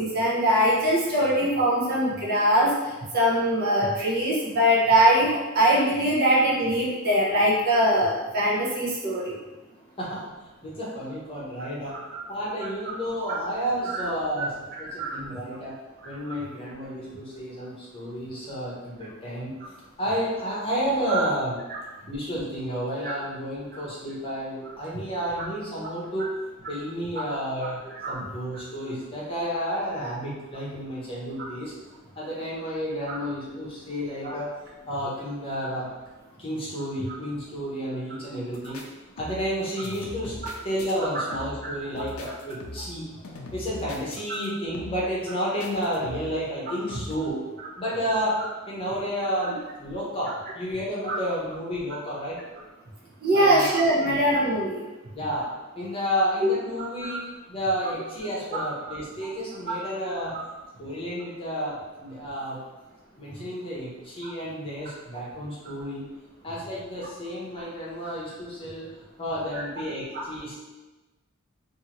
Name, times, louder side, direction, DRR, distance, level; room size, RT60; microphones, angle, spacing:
voice 1, 0.0-9.4 13.9-14.0 15.0-15.2 21.1-21.2 23.0-23.1 27.8-28.1 31.4-31.5 34.2-34.3 41.6-41.7 51.0-51.1 53.2-54.8 56.4-56.5 57.0-57.2 58.5-58.6 69.5-69.6 70.1-70.2, equal, 45° right, -5 dB, 0.7 m, -22 dB
voice 2, 10.0-10.3 10.6-12.0 12.3-15.8 16.0-19.6 20.0-21.6 22.1-26.4 26.7-27.8 28.1-31.7 32.2-34.5 34.9-35.9 36.4-38.8 39.2-40.4 40.6-43.2 43.5-47.4 47.8-52.4 53.3-53.7 54.0-54.2 55.1-55.5 55.8-60.4 60.8-62.6 63.2-66.1 66.4-68.9 69.2-70.6, equal, 25° left, -6 dB, 0.8 m, -31 dB
sound 1, 38.5-38.8 39.2-39.6 39.8-40.9 41.3-41.7 42.0-43.0 43.2-44.5 44.7-45.1 45.6-46.4 46.9-47.2, left 2 dB, 80° left, 0.5 m, -40 dB
2.7 x 2.6 x 2.9 m, 1.1 s
head